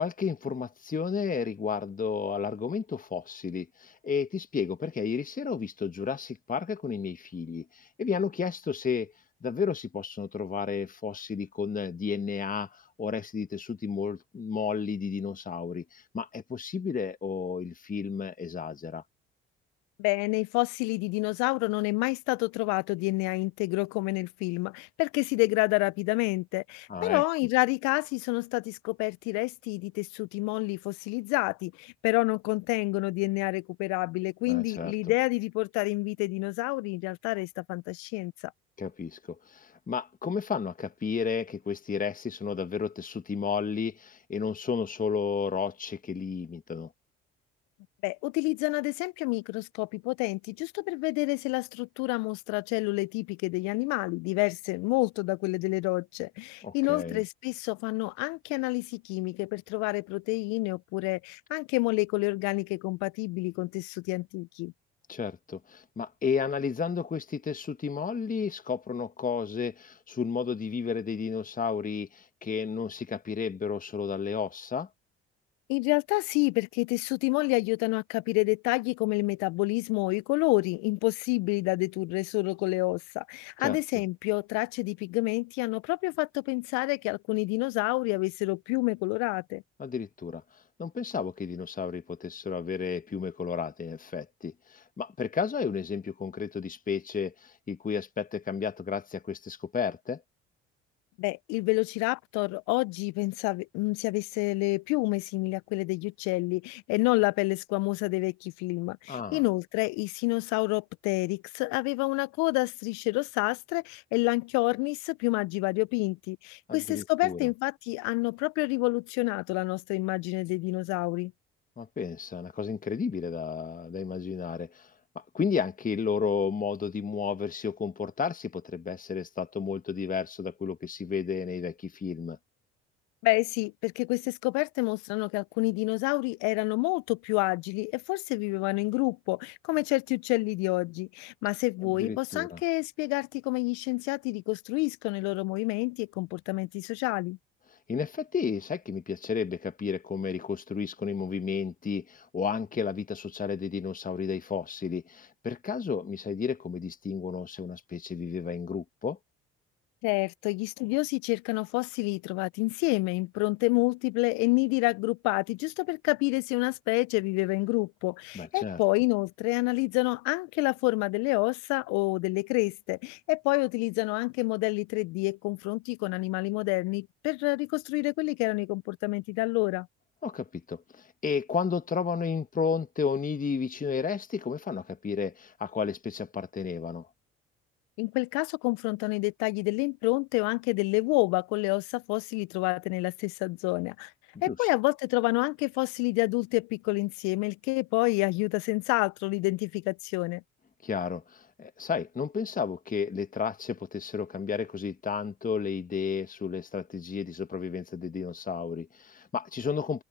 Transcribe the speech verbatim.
Qualche informazione riguardo all'argomento fossili e ti spiego perché ieri sera ho visto Jurassic Park con i miei figli e mi hanno chiesto se davvero si possono trovare fossili con D N A o resti di tessuti mol- molli di dinosauri, ma è possibile o il film esagera? Beh, nei fossili di dinosauro non è mai stato trovato D N A integro come nel film, perché si degrada rapidamente, Ah, però in ecco. rari casi sono stati scoperti resti di tessuti molli fossilizzati, però non contengono D N A recuperabile, Eh, quindi certo. l'idea di riportare in vita i dinosauri in realtà resta fantascienza. Capisco. Ma come fanno a capire che questi resti sono davvero tessuti molli e non sono solo rocce che li imitano? Beh, utilizzano ad esempio microscopi potenti giusto per vedere se la struttura mostra cellule tipiche degli animali, diverse molto da quelle delle rocce. Inoltre, Okay, spesso fanno anche analisi chimiche per trovare proteine oppure anche molecole organiche compatibili con tessuti antichi. certo. Ma e analizzando questi tessuti molli scoprono cose sul modo di vivere dei dinosauri che non si capirebbero solo dalle ossa? In realtà sì, perché i tessuti molli aiutano a capire dettagli come il metabolismo o i colori, impossibili da dedurre solo con le ossa. Ad Certo. esempio, tracce di pigmenti hanno proprio fatto pensare che alcuni dinosauri avessero piume colorate. Addirittura. Non pensavo che i dinosauri potessero avere piume colorate, in effetti. Ma per caso hai un esempio concreto di specie il cui aspetto è cambiato grazie a queste scoperte? Beh, il Velociraptor oggi pensa ave- mm, si avesse le piume simili a quelle degli uccelli e non la pelle squamosa dei vecchi film. Ah, Inoltre, il Sinosauropteryx aveva una coda a strisce rossastre e l'Anchiornis piumaggi variopinti. Queste scoperte, addirittura. infatti, hanno proprio rivoluzionato la nostra immagine dei dinosauri. Ma pensa, è una cosa incredibile da, da immaginare. Ma quindi anche il loro modo di muoversi o comportarsi potrebbe essere stato molto diverso da quello che si vede nei vecchi film. Beh sì, perché queste scoperte mostrano che alcuni dinosauri erano molto più agili e forse vivevano in gruppo, come certi uccelli di oggi. Ma se vuoi, posso Addirittura. anche spiegarti come gli scienziati ricostruiscono i loro movimenti e comportamenti sociali. In effetti, sai che mi piacerebbe capire come ricostruiscono i movimenti o anche la vita sociale dei dinosauri dai fossili. Per caso mi sai dire come distinguono se una specie viveva in gruppo? Certo, gli studiosi cercano fossili trovati insieme, impronte multiple e nidi raggruppati, giusto per capire se una specie viveva in gruppo. Beh, E poi certo. inoltre analizzano anche la forma delle ossa o delle creste e poi utilizzano anche modelli tre D e confronti con animali moderni per ricostruire quelli che erano i comportamenti da allora. Ho capito. E quando trovano impronte o nidi vicino ai resti, come fanno a capire a quale specie appartenevano? In quel caso confrontano i dettagli delle impronte o anche delle uova con le ossa fossili trovate nella stessa zona. E poi a Giusto. volte trovano anche fossili di adulti e piccoli insieme, il che poi aiuta senz'altro l'identificazione. Chiaro. Eh, sai, non pensavo che le tracce potessero cambiare così tanto le idee sulle strategie di sopravvivenza dei dinosauri, ma ci sono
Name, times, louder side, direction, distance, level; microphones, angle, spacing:
voice 1, 0.0-9.1 9.4-19.0 26.9-27.2 34.5-35.1 38.8-46.9 56.6-57.2 65.1-74.9 83.6-83.8 89.8-100.2 109.1-109.5 116.7-117.5 121.8-132.4 141.8-142.6 147.7-159.2 168.3-168.8 180.2-187.1 194.4-194.7 200.8-210.0, left 6 dB, 30° left, 1.4 m, -32 dB
voice 2, 20.0-38.5 48.0-64.7 75.7-89.6 101.2-121.3 133.2-147.4 160.0-179.9 188.0-194.1 194.4-200.4, left 26 dB, 70° left, 0.7 m, -28 dB
hypercardioid pair, 60°, 29 cm